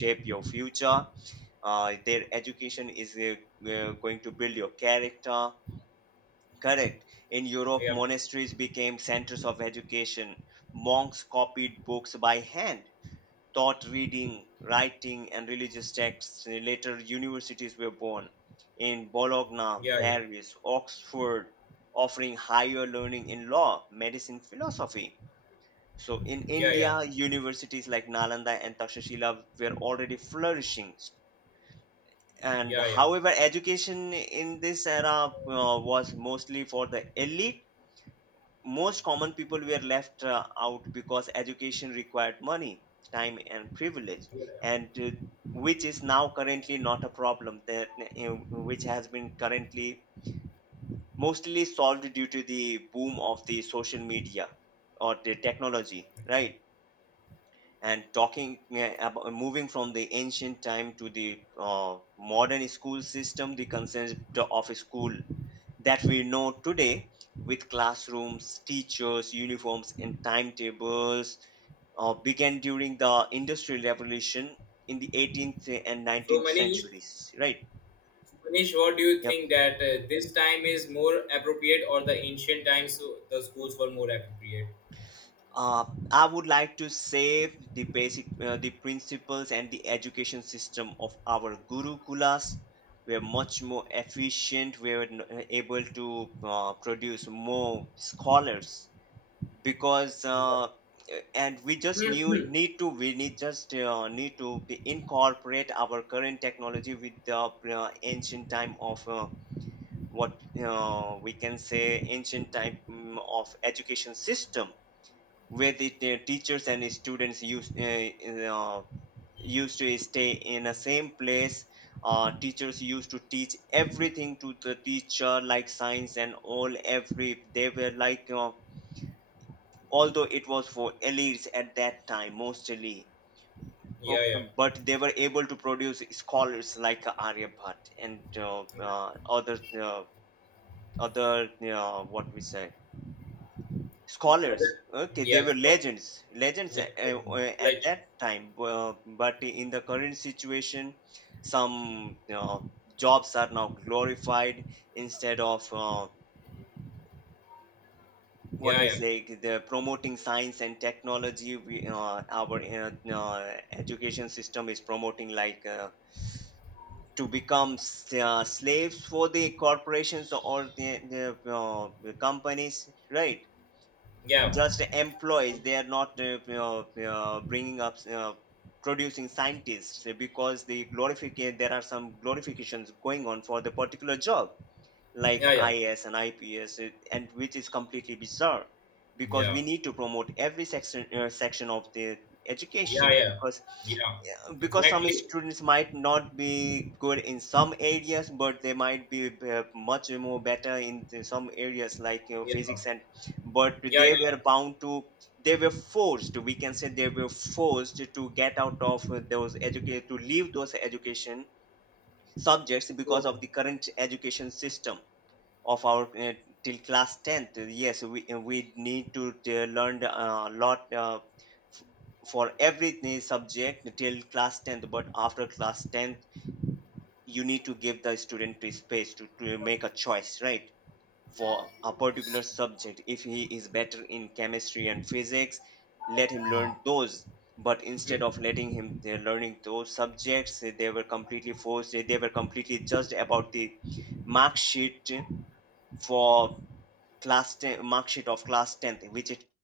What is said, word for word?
shape your future. Uh, their education is uh, uh, going to build your character. Correct. In Europe, Yeah. monasteries became centers of education. Monks copied books by hand, taught reading, writing, and religious texts. Later, universities were born in Bologna, Yeah. Yeah. Paris, Oxford, offering higher learning in law, medicine, philosophy. So, in Yeah. Yeah. India, universities like Nalanda and Takshashila were already flourishing. And Yeah. Yeah. however, education in this era uh, was mostly for the elite. Most common people were left uh, out because education required money, time, and privilege, Yeah. and uh, which is now currently not a problem that uh, which has been currently mostly solved due to the boom of the social media or the technology, right? And talking uh, about moving from the ancient time to the uh, modern school system, the concept of a school that we know today, with classrooms, teachers, uniforms, and timetables, uh, began during the Industrial Revolution in the eighteenth and So nineteenth Manish, centuries, right? Manish, what do you Yep. think that uh, this time is more appropriate, or the ancient times so the schools were more appropriate? Uh, I would like to say the basic, uh, the principles and the education system of our Gurukulas were much more efficient. We were n- able to uh, produce more scholars because uh, and we just new need to we need just uh, need to be incorporate our current technology with the uh, ancient time of uh, what uh, we can say ancient time mm, of education system where the uh, teachers and the students used uh, uh, used to stay in the same place. Uh, teachers used to teach everything to the teacher like science and all every they were like uh, although it was for elites at that time mostly. Oh, Yeah. Yeah. but they were able to produce scholars like Aryabhat and uh, uh, other uh, other uh, what we say scholars. Okay, they Yeah. were So, legends, legends yeah, uh, uh, at like, that time. Uh, but in the current situation, some uh, jobs are now glorified instead of uh, what yeah. we Yeah. say the promoting science and technology. We uh, our uh, uh, education system is promoting like uh, to become s- uh, slaves for the corporations or the, the, uh, the companies, right? Yeah. Just employees. They are not uh, you know, uh, bringing up uh, producing scientists because the glorification there are some glorifications going on for the particular job like Yeah. Yeah. I A S and I P S, uh, and which is completely bizarre because we Yeah. need to promote every section uh, section of the Yeah. education Yeah. because Yeah. yeah, because some Exactly. students might not be good in some areas but they might be uh, much more better in the- some areas like you know, Yeah. physics and but Yeah. they were Yeah. bound to they were forced we can say they were forced to get out of uh, those educate to leave those education subjects because So, of the current education system of our uh, till class tenth. Yes, we we need to uh, learn a lot uh, f- for every uh, subject till class tenth, but after class tenth you need to give the student the space to, to make a choice, right? For a particular subject, if he is better in chemistry and physics, let him learn those. But instead of letting him uh, learning those subjects, uh, they were completely forced, they were completely judged about the mark sheet for class ten mark sheet of class tenth which it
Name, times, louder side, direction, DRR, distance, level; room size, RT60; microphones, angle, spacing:
voice 1, 0.0-5.8 6.6-10.3 10.7-12.8 13.5-18.3 18.8-21.4 21.9-25.1 26.0-31.1 32.4-37.5 38.6-42.8 43.1-44.3 44.6-50.0 50.2-50.4 50.8-54.5 55.0-56.5 57.8-65.5 65.8-67.0 67.4-71.5 72.0-74.6 74.9-77.6 79.2-79.3 84.9-85.3 85.5-92.5 93.1-98.9 99.6-100.7 101.1-114.7 115.5-119.0 119.4-123.5 123.7-129.1 129.9-133.0 133.6-140.0 141.0-143.2 143.7-152.7 153.0-156.1 156.8-156.9 158.5-166.5 167.2-173.4 174.5-178.3 178.8-184.5 185.1-188.6 189.2-192.2 192.4-193.2 193.4-194.0 194.2-205.0 205.4-211.4 212.4-215.0 215.6-216.4 216.6-221.2 222.2-226.8 227.3-230.6 231.3-235.8 236.1-237.2 237.6-245.4 246.0-246.7 247.2-249.4, right 4 dB, 25° right, 11 dB, 0.8 m, -31 dB
voice 2, 19.8-20.2 26.6-26.9 32.7-33.0 44.3-44.6 47.9-48.0 76.3-76.8 78.4-84.6 100.5-100.6 102.0-102.5 119.4-119.5 134.0-134.4 138.7-138.9 144.6-144.7 145.2-145.4 147.6-147.7 157.5-157.6 158.6-159.0 166.2-166.3 166.8-166.9 174.2-174.6 185.4-185.7 189.3-189.6 192.8-193.4 193.9-194.2 194.8-195.2 202.4-202.8 203.9-204.3 213.1-213.2 231.4-231.6 232.2-232.4 236.0-236.7 238.1-238.2 246.0-246.1, left 7 dB, 60° left, 7 dB, 2.7 m, -27 dB
18.5 x 8.5 x 3.0 m, 0.26 s
cardioid pair, 110°, 17 cm